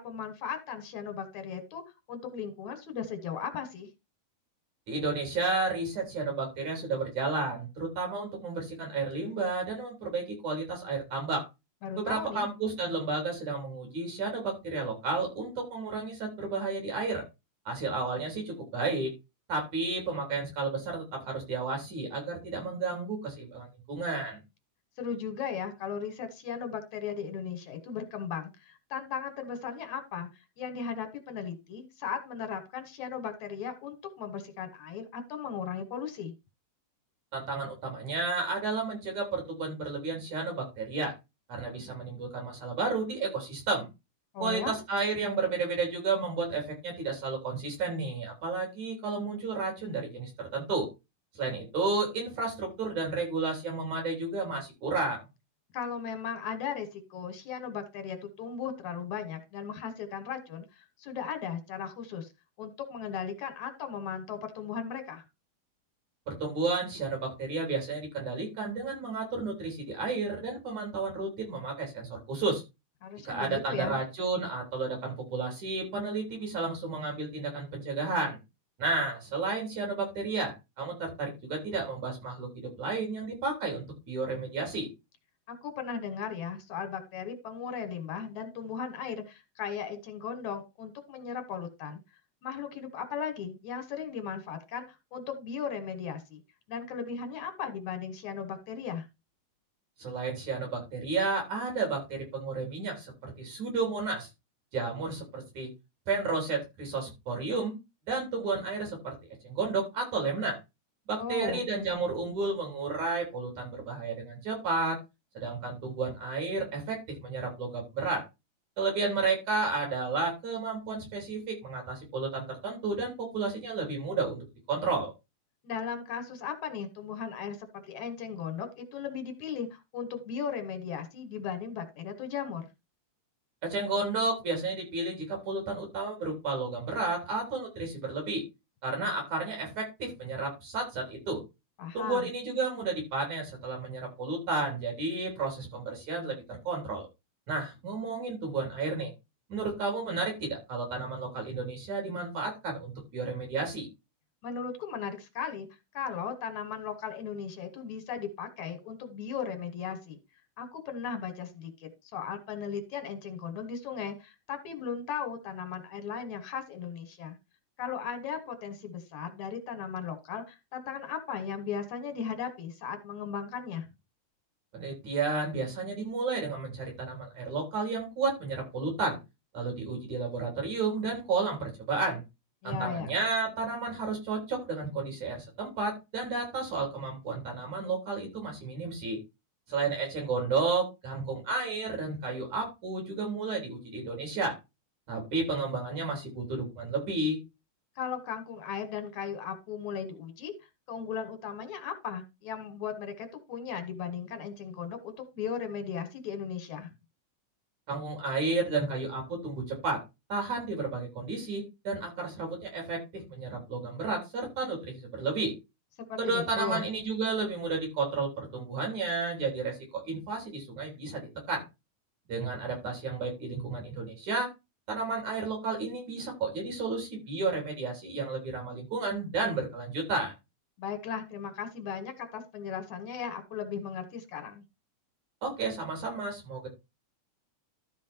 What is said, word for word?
Pemanfaatan cyanobacteria itu untuk lingkungan sudah sejauh apa sih? Di Indonesia, riset cyanobacteria sudah berjalan, terutama untuk membersihkan air limbah dan memperbaiki kualitas air tambak. Baru tahu Beberapa nih. kampus dan lembaga sedang menguji cyanobacteria lokal untuk mengurangi zat berbahaya di air. Hasil awalnya sih cukup baik, tapi pemakaian skala besar tetap harus diawasi agar tidak mengganggu keseimbangan lingkungan. Seru juga ya kalau riset cyanobacteria di Indonesia itu berkembang. Tantangan terbesarnya apa yang dihadapi peneliti saat menerapkan cyanobacteria untuk membersihkan air atau mengurangi polusi? Tantangan utamanya adalah mencegah pertumbuhan berlebihan cyanobacteria karena bisa menimbulkan masalah baru di ekosistem. Oh Kualitas ya, air yang berbeda-beda juga membuat efeknya tidak selalu konsisten nih, apalagi kalau muncul racun dari jenis tertentu. Selain itu, infrastruktur dan regulasi yang memadai juga masih kurang. kalau memang ada resiko cyanobacteria itu tumbuh terlalu banyak dan menghasilkan racun, sudah ada cara khusus untuk mengendalikan atau memantau pertumbuhan mereka. Pertumbuhan cyanobacteria biasanya dikendalikan dengan mengatur nutrisi di air dan pemantauan rutin memakai sensor khusus. Jika Harusnya ada begitu tanda ya. racun atau ledakan populasi, peneliti bisa langsung mengambil tindakan pencegahan. Nah, selain cyanobacteria, kamu tertarik juga tidak membahas makhluk hidup lain yang dipakai untuk bioremediasi? Aku pernah dengar ya soal bakteri pengurai limbah dan tumbuhan air kayak eceng gondong untuk menyerap polutan. Makhluk hidup apa lagi yang sering dimanfaatkan untuk bioremediasi dan kelebihannya apa dibanding cyanobacteria? Selain cyanobacteria, ada bakteri pengurai minyak seperti Pseudomonas, jamur seperti Penrosette chrysosporium, dan tumbuhan air seperti eceng gondok atau lemna. Bakteri Oh, dan jamur unggul mengurai polutan berbahaya dengan cepat, sedangkan tumbuhan air efektif menyerap logam berat. Kelebihan mereka adalah kemampuan spesifik mengatasi polutan tertentu dan populasinya lebih mudah untuk dikontrol. dalam kasus apa nih tumbuhan air seperti enceng gondok itu lebih dipilih untuk bioremediasi dibanding bakteri atau jamur? Eceng gondok biasanya dipilih jika polutan utama berupa logam berat atau nutrisi berlebih, karena akarnya efektif menyerap zat-zat itu. Tumbuhan Paham. ini juga mudah dipanen setelah menyerap polutan, jadi proses pembersihan lebih terkontrol. Nah, ngomongin tumbuhan air nih, menurut kamu menarik tidak kalau tanaman lokal Indonesia dimanfaatkan untuk bioremediasi? Menurutku menarik sekali kalau tanaman lokal Indonesia itu bisa dipakai untuk bioremediasi. Aku pernah baca sedikit soal penelitian enceng gondok di sungai, tapi belum tahu tanaman air lain yang khas Indonesia. Kalau ada potensi besar dari tanaman lokal, tantangan apa yang biasanya dihadapi saat mengembangkannya? Penelitian biasanya dimulai dengan mencari tanaman air lokal yang kuat menyerap polutan, lalu diuji di laboratorium dan kolam percobaan. Ya, ya. Tantangannya, tanaman harus cocok dengan kondisi air setempat dan data soal kemampuan tanaman lokal itu masih minim sih. Selain eceng gondok, kangkung air, dan kayu apu juga mulai diuji di Indonesia. Tapi pengembangannya masih butuh dukungan lebih. Kalau kangkung air dan kayu apu mulai diuji, keunggulan utamanya apa yang membuat mereka itu punya dibandingkan enceng gondok untuk bioremediasi di Indonesia? Kangkung air dan kayu apu tumbuh cepat, tahan di berbagai kondisi, dan akar serabutnya efektif menyerap logam berat serta nutrisi berlebih. Seperti Kedua itu. tanaman ini juga lebih mudah dikontrol pertumbuhannya, jadi resiko invasi di sungai bisa ditekan. Dengan adaptasi yang baik di lingkungan Indonesia, tanaman air lokal ini bisa kok jadi solusi bioremediasi yang lebih ramah lingkungan dan berkelanjutan. Baiklah, terima kasih banyak atas penjelasannya ya. Aku lebih mengerti sekarang. Oke, sama-sama. Semoga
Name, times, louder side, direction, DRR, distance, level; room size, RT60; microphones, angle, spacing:
voice 1, 0.0-1.8 2.1-3.9 11.8-12.4 25.0-30.3 30.6-36.3 44.3-44.8 55.7-62.3 62.6-65.2 73.0-74.0 85.5-92.0 92.4-94.9 95.1-96.4 96.7-99.1 111.2-111.7 125.6-132.7 141.8-142.3 154.4-155.7 155.9-160.2 160.6-167.4 167.8-173.9 182.6-183.1 198.0-200.5 200.9-206.9 216.0-216.9 230.8-234.6, left 7 dB, 70° left, 9 dB, 2.5 m, -37 dB
voice 2, 4.9-11.5 12.0-17.2 17.7-19.1 19.5-24.4 37.3-41.1 41.5-43.9 44.4-50.9 51.3-55.2 66.3-72.6 73.2-78.4 78.8-84.9 100.0-104.3 104.7-105.7 106.1-107.7 108.1-109.1 109.4-110.6 111.1-115.0 115.3-118.2 118.8-125.1 133.6-138.4 138.8-141.4 141.9-147.1 147.5-149.1 149.5-153.9 174.7-179.2 179.5-182.2 182.6-189.2 189.7-194.6 195.1-197.4 207.9-210.0 210.3-215.5 216.2-221.6 222.3-224.5 224.9-230.3 235.4-236.7, right 3 dB, 65° right, 2 dB, 5.0 m, -32 dB
13.0 x 4.3 x 4.4 m, 0.25 s
omnidirectional pair, 3.7 m